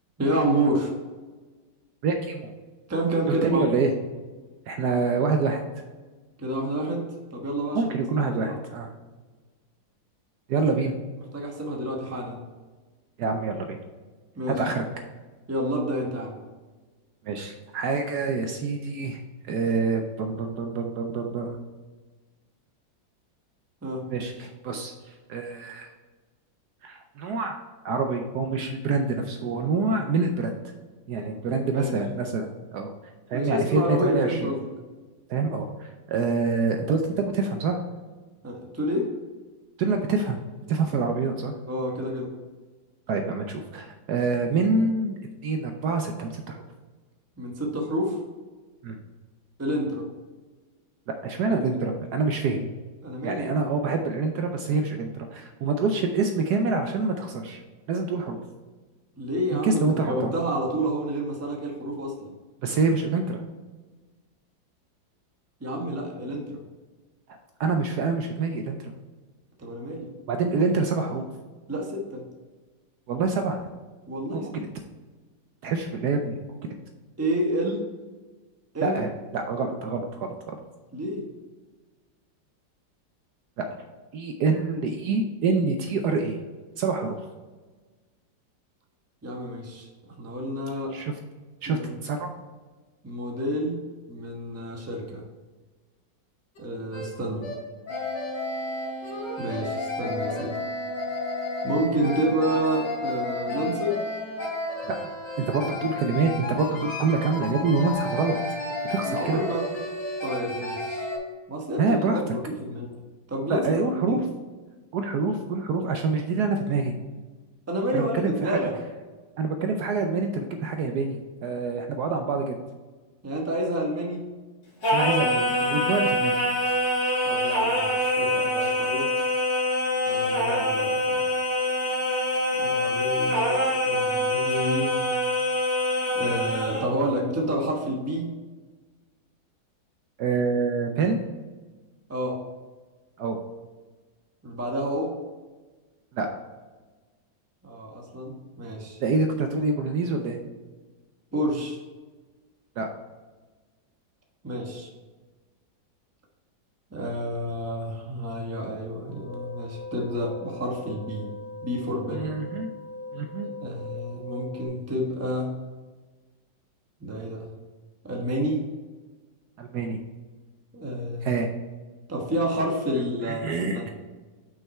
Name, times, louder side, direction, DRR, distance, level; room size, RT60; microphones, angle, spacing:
voice 1, 0.2-0.9 2.9-3.6 6.4-7.8 8.2-8.6 11.3-12.4 14.3-14.6 15.5-16.3 23.8-24.1 31.4-31.9 33.3-34.7 38.4-39.1 41.7-42.3 47.4-48.2 49.6-50.1 53.0-53.6 59.2-62.3 65.6-66.6 69.6-70.1 71.7-72.2 74.1-74.6 77.2-77.9 78.7-79.0 80.9-81.3 89.2-91.0 91.7-91.9 93.0-93.8 94.1-95.2 96.6-97.6 99.4-100.6 101.6-104.0 109.0-109.7 110.2-111.1 111.5-112.0 112.3-113.0 113.3-113.7 114.1-114.2 117.7-118.7 123.2-124.3 127.2-129.1 130.1-131.2 132.5-135.0 136.1-138.3 142.1-142.4 144.4-145.1 147.6-149.0 151.3-151.8 154.4-154.9 156.9-161.3 161.6-162.3 163.4-165.6 167.0-167.5 168.0-168.7 170.7-171.3 172.1-173.9, equal, 10° right, 0 dB, 0.8 m, -29 dB
voice 2, 2.0-2.5 3.3-3.9 4.7-5.6 7.7-8.9 10.5-11.0 13.2-13.8 14.5-14.8 17.3-19.2 19.5-21.6 24.1-24.9 25.3-25.9 26.8-27.6 27.8-30.5 31.1-32.9 33.3-34.5 35.3-37.8 39.8-40.4 40.7-41.5 43.1-45.2 45.4-46.6 48.8-49.0 51.2-52.7 53.2-57.6 57.9-58.4 59.5-60.3 62.6-63.4 67.6-68.9 70.3-71.3 73.1-73.6 74.3-74.7 75.6-76.7 78.8-80.3 83.6-83.7 84.1-86.4 86.8-87.3 90.9-91.1 91.6-92.3 104.8-105.1 105.4-108.4 108.9-109.4 111.8-112.2 113.5-114.2 114.9-116.9 117.9-118.6 119.4-122.6 124.9-126.4 140.2-141.2 143.2-143.4 146.1-146.3 149.0-150.4 152.8-152.9 162.1-162.7 163.1-163.5 169.6-170.0 171.2-171.5 173.2-173.9, right 4 dB, 70° right, 4 dB, 1.1 m, -26 dB
sound 1, 96.6-96.7 96.9-97.0 97.4-97.5 97.9-111.2, left 2 dB, 70° left, 3.0 m, -32 dB
Singing, 124.8-136.9, left 1 dB, 55° left, 2.8 m, -25 dB
sound 2, 159.1-164.7, left 2 dB, 50° right, 2.5 m, -40 dB
5.9 x 5.6 x 4.2 m, 1.3 s
omnidirectional pair, 2.0 m